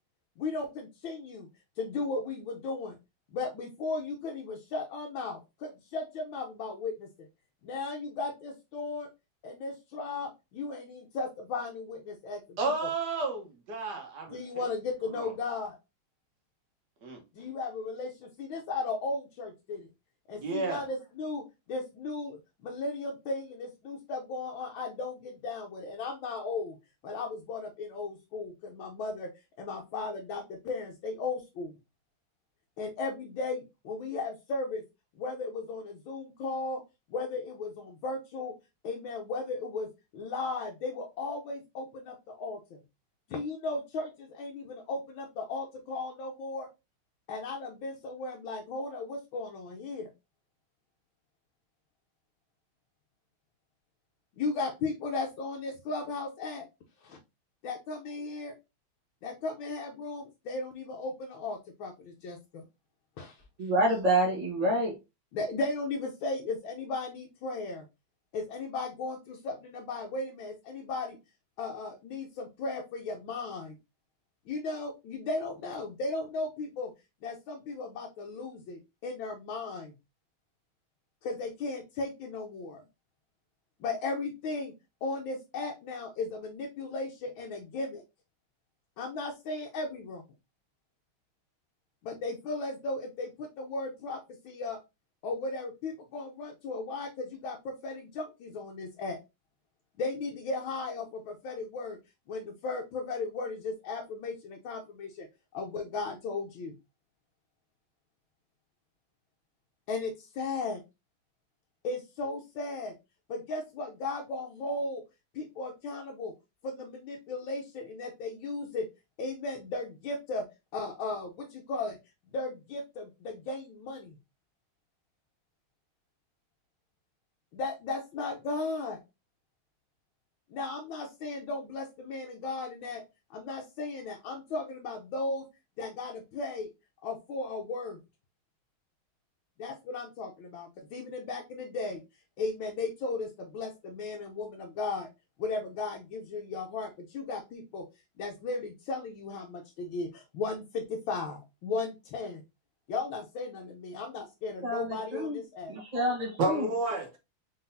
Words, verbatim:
We don't continue to do what we were doing. But before, you couldn't even shut our mouth. Couldn't shut your mouth about witnessing. Now you got this storm and this trial. You ain't even testifying to witness at the people. Oh, God. I do you want to get to know God? Mm. Do you have a relationship? See, this is how the old church did it. And see, yeah. now this new, this new millennium thing and this new stuff going on, I don't get down with it. And I'm not old, but I was brought up in old school because my mother and my father, adopted parents, they old school. And every day when we have service, whether it was on a Zoom call, whether it was on virtual, amen, whether it was live, they will always open up the altar. Do you know churches ain't even open up the altar call no more? And I done been somewhere and like, hold on, what's going on here? You got people that's on this Clubhouse app that come in here, that come and have rooms, they don't even open the altar, Prophetess Jessica. You right about it, you right. They, they don't even say, does anybody need prayer? Is anybody going through something in the Bible? Wait a minute, is anybody uh, uh, need some prayer for your mind? You know, you, they don't know. They don't know people that some people are about to lose it in their mind because they can't take it no more. But everything on this app now is a manipulation and a gimmick. I'm not saying every room, but they feel as though if they put the word prophecy up or whatever, people going to run to it. Why? Because you got prophetic junkies on this app. They need to get high off a prophetic word when the first prophetic word is just affirmation and confirmation of what God told you. And it's sad. It's so sad. But guess what? God gonna hold people accountable for the manipulation and that they use it. Amen. Their gift to, uh, uh, what you call it? Their gift to, to gain money. That that's not God. Now, I'm not saying don't bless the man of God and that. I'm not saying that. I'm talking about those that got to pay uh, for a word. That's what I'm talking about. Because even in, back in the day, amen, they told us to bless the man and woman of God, whatever God gives you in your heart. But you got people that's literally telling you how much to give. one fifty-five, one ten. Y'all not saying nothing to me. I'm not scared of nobody on this app. Come on.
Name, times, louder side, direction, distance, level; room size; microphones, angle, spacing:
voice 1, 0.4-1.5 1.8-2.9 3.3-7.3 7.6-9.1 9.4-12.9 14.3-15.8 17.3-19.9 20.3-26.8 27.0-29.3 29.6-31.7 32.8-34.8 35.2-36.8 37.1-38.5 38.8-42.8 43.3-46.7 47.3-50.1 54.4-56.7 57.0-57.2 57.6-58.5 59.2-62.6 63.2-63.4 65.3-67.8 68.3-71.2 71.6-73.8 74.5-76.9 77.2-79.9 81.2-82.8 83.8-84.7 85.0-88.0 89.0-90.2 92.0-94.8 95.2-99.2 100.0-102.0 102.3-105.3 105.5-106.8 109.9-110.8 111.8-112.9 113.3-115.0 115.3-116.3 116.6-118.9 119.2-120.5 120.7-122.0 122.3-124.2 127.5-129.0 130.5-133.0 133.3-135.5 135.8-136.7 137.0-138.0 139.6-142.0 142.4-145.1 145.4-147.8 148.2-152.4 152.9-155.7, left 3 dB, 80° left, 1.5 m, -36 dB
voice 2, 12.6-14.7 15.2-15.3 17.0-17.2 20.4-20.8 156.4-157.2, right 3 dB, 60° right, 1.6 m, -31 dB
voice 3, 63.6-64.9 154.6-155.4 155.7-156.7, right 1 dB, 20° right, 1.3 m, -28 dB
4.3 x 3.9 x 2.6 m
omnidirectional pair, 2.2 m